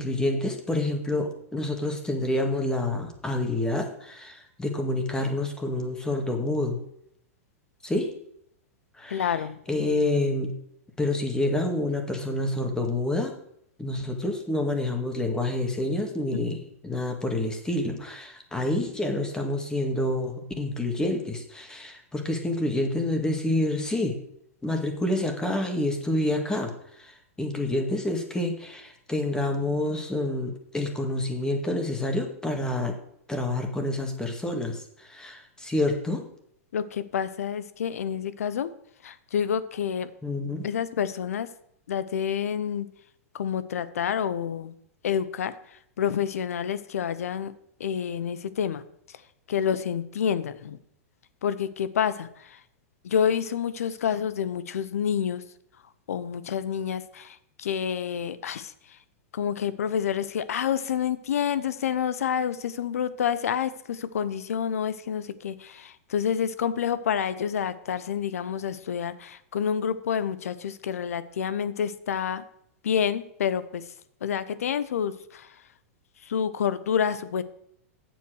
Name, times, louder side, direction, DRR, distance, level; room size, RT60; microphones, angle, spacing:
voice 1, 0.0-6.8 7.8-8.1 9.0-9.4 9.7-10.5 11.0-13.3 13.8-24.2 24.6-32.9 33.3-36.2 40.2-40.7, left 1 dB, 10° left, 3 dB, 1.9 m, -28 dB
voice 2, 9.1-9.5 16.3-16.4 36.7-38.7 39.0-40.1 40.6-41.5 41.9-42.9 43.3-44.7 45.0-45.5 46.0-47.5 47.8-48.8 49.5-50.8 51.4-52.6 53.0-55.4 56.1-58.7 59.3-72.4 72.8-73.8 74.2-75.5 76.2-77.4, left 8 dB, 85° left, 15 dB, 0.8 m, -28 dB
8.4 x 7.5 x 6.4 m, 0.72 s
hypercardioid pair, 120°, 8 cm